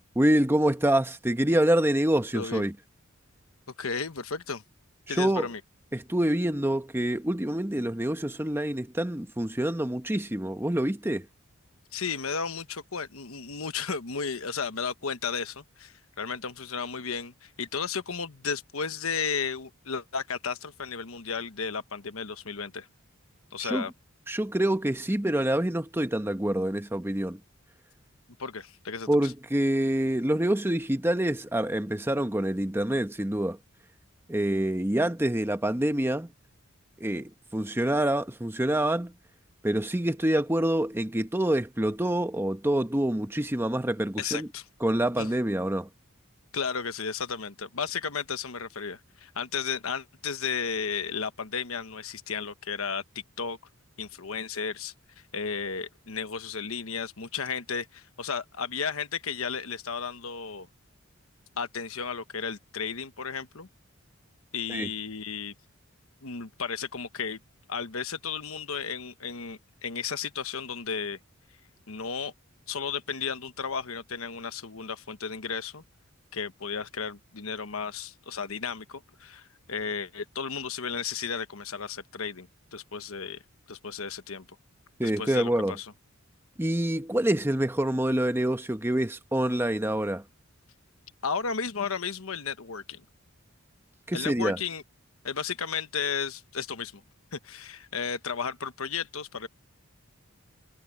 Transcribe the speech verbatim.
Will, ¿cómo estás? Te quería hablar de ¿Todo negocios bien? hoy. Ok, perfecto. ¿Qué tienes para Yo mí? estuve viendo que últimamente los negocios online están funcionando muchísimo. ¿Vos lo viste? Sí, me he dado mucho cuenta, mucho, muy, o sea, me he dado cuenta de eso. Realmente han funcionado muy bien. Y todo ha sido como después de u- la, la catástrofe a nivel mundial de la pandemia del dos mil veinte. O Yo, sea, yo creo que sí, pero a la vez no estoy tan de acuerdo en esa opinión. ¿por qué? ¿De qué se trata? Porque los negocios digitales a- empezaron con el internet, sin duda. Eh, y antes de la pandemia eh, funcionara- funcionaban, pero sí que estoy de acuerdo en que todo explotó o todo tuvo muchísima más repercusión Exacto. con la pandemia, ¿o no? Claro que sí, exactamente. Básicamente a eso me refería. Antes de, antes de la pandemia no existían lo que era TikTok, influencers, eh, negocios en líneas, mucha gente, o sea, había gente que ya le, le estaba dando atención a lo que era el trading, por ejemplo, Sí. y mm, parece como que al verse todo el mundo en, en, en esa situación donde no solo dependían de un trabajo y no tenían una segunda fuente de ingreso, que podías crear dinero más, o sea, dinámico, eh, todo el mundo se ve la necesidad de comenzar a hacer trading después de, después de ese tiempo, Sí, estoy después de de lo que acuerdo. pasó. ¿Y cuál es el mejor modelo de negocio que ves online ahora? Ahora mismo, ahora mismo el networking. ¿Qué El sería? networking eh, básicamente es esto mismo. Eh, trabajar por proyectos para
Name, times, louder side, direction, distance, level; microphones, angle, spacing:
voice 1, 0.1-2.7 5.1-5.5 5.9-11.3 23.6-23.8 24.3-27.4 29.1-33.6 34.3-36.3 37.0-39.1 39.6-44.5 44.8-45.9 64.7-64.9 85.0-85.8 86.6-90.2 94.1-94.6, right 1 dB, 10° right, 1.0 m, -26 dB
voice 2, 2.3-2.7 3.8-4.6 5.1-5.6 11.9-22.9 23.5-23.9 28.4-29.3 44.2-44.6 45.2-45.3 46.5-53.0 53.4-53.6 54.0-54.9 55.3-60.7 61.6-63.7 64.5-65.5 66.2-67.4 67.7-71.2 71.9-72.3 72.7-75.8 76.3-83.4 83.7-84.5 85.0-85.9 91.2-93.0 94.1-94.8 95.2-97.0 97.3-99.5, left 6 dB, 80° left, 1.2 m, -34 dB
head